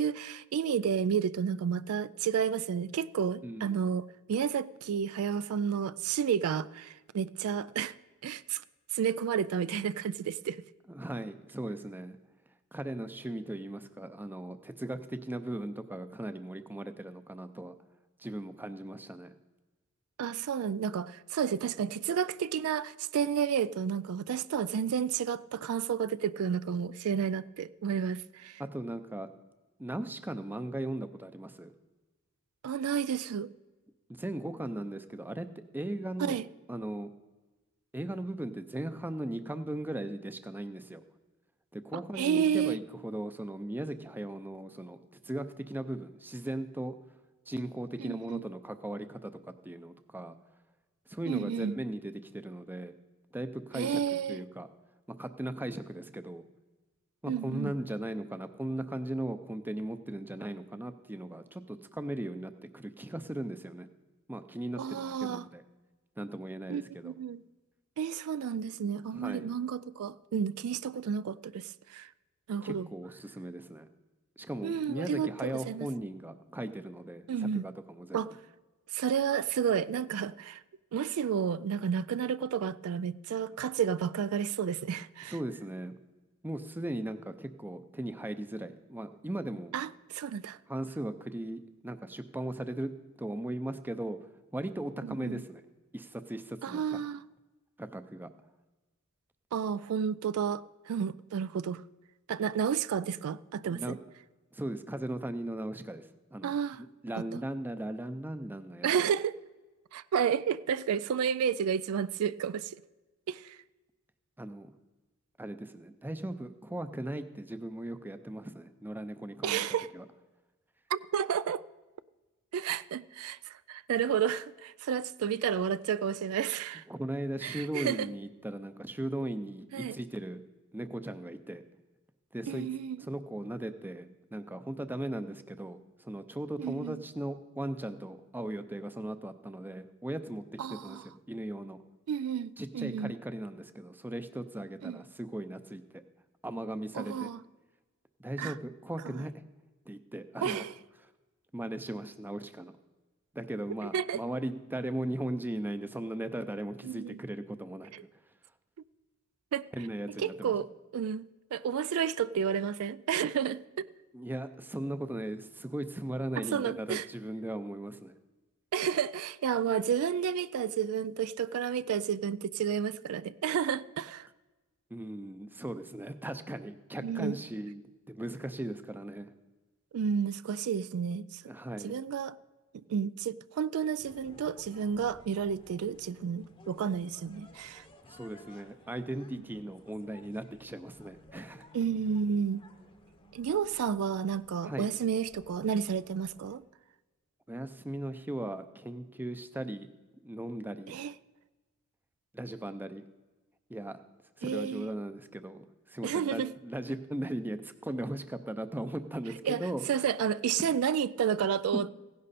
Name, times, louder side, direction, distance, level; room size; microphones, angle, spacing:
voice 1, 0.0-7.9 8.2-8.6 8.9-10.6 20.2-28.6 32.6-33.5 36.2-36.5 42.1-42.8 48.0-48.5 51.3-51.8 53.7-54.4 57.3-57.7 64.8-65.4 66.7-67.4 68.0-72.1 72.5-72.9 74.6-75.9 77.3-77.7 78.1-78.4 78.9-80.6 80.9-85.4 89.7-90.6 95.0-95.4 96.6-97.2 99.5-101.8 102.3-104.0 106.4-106.8 107.1-107.2 108.8-109.4 109.9-112.8 113.3-113.6 119.4-119.9 120.9-121.6 122.5-126.8 127.4-128.1 129.7-130.0 132.5-133.0 136.6-137.0 140.6-141.0 142.1-143.1 144.8-145.0 146.9-147.4 148.4-148.5 149.1-149.2 150.4-150.7 153.9-154.2 156.8-157.2 157.9-158.0 159.5-159.7 160.2-160.7 160.9-163.9 166.5-167.1 168.7-174.3 177.0-177.4 179.9-181.4 181.8-182.4 182.9-187.8 191.7-192.6 193.3-196.6 200.9-201.1 204.4-204.9 206.0-206.5 209.4-211.9, right 8 dB, 85° right, 0.4 m, -31 dB
voice 2, 3.4-3.8 10.9-12.2 12.7-17.7 18.2-19.3 28.6-29.3 29.8-31.7 34.1-35.5 35.7-36.4 36.7-37.1 37.9-41.0 41.7-45.0 45.2-46.9 47.5-49.3 49.6-50.3 51.1-52.9 53.3-54.0 54.3-54.7 55.1-56.4 57.2-63.9 64.3-65.6 66.2-67.1 69.1-69.5 72.6-73.9 74.4-78.3 85.3-85.9 86.4-89.7 90.7-92.9 93.2-94.2 94.5-95.6 95.9-97.0 97.8-98.3 103.7-104.0 104.5-106.5 107.0-108.9 114.4-114.7 115.4-119.6 119.9-120.0 126.9-130.4 130.7-131.6 132.3-132.7 133.0-140.4 140.8-141.8 142.6-146.0 146.4-147.3 148.2-149.4 149.9-150.6 151.5-152.7 153.3-158.1 159.7-160.5 164.1-168.1 174.9-177.8 178.1-179.3 181.5-181.9 188.1-191.6 194.6-194.9 197.5-199.9 200.2-201.0 202.3-203.0 203.7-204.0 204.4-209.8 211.7-211.8, right 1 dB, 10° right, 0.5 m, -38 dB
sound 1, 184.0-196.6, left 1 dB, 25° left, 0.9 m, -57 dB
16.0 x 10.5 x 4.2 m
head